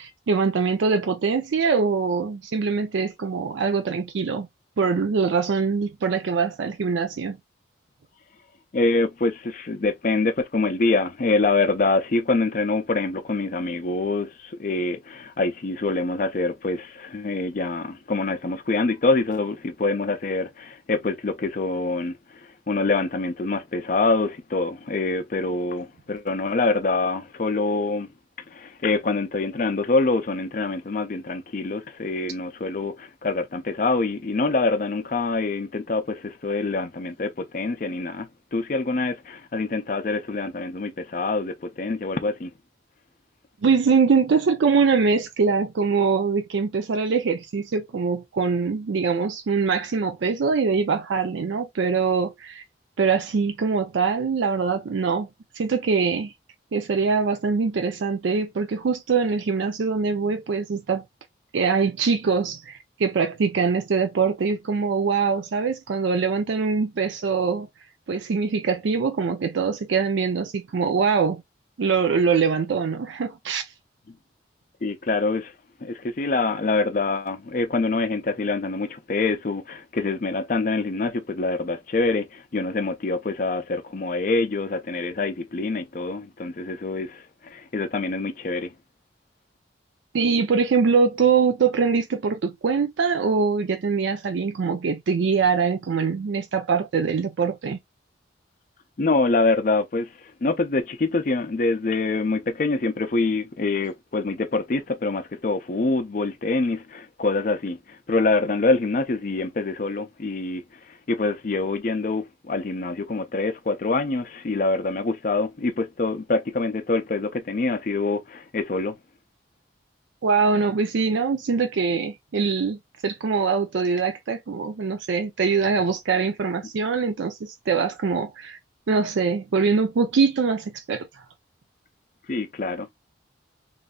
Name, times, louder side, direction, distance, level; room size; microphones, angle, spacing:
voice 1, 0.0-4.5 4.8-7.4 43.6-52.6 53.0-55.3 55.6-56.3 56.7-61.0 61.5-67.7 68.1-71.4 71.8-73.7 90.1-97.8 120.2-128.6 128.9-131.1, right 5 dB, 85° right, 0.4 m, -23 dB
voice 2, 8.7-28.1 28.5-42.5 74.8-75.5 75.8-88.7 99.0-100.1 100.4-118.9 132.3-132.9, left 3 dB, 45° left, 0.5 m, -25 dB
3.0 x 2.6 x 2.2 m
head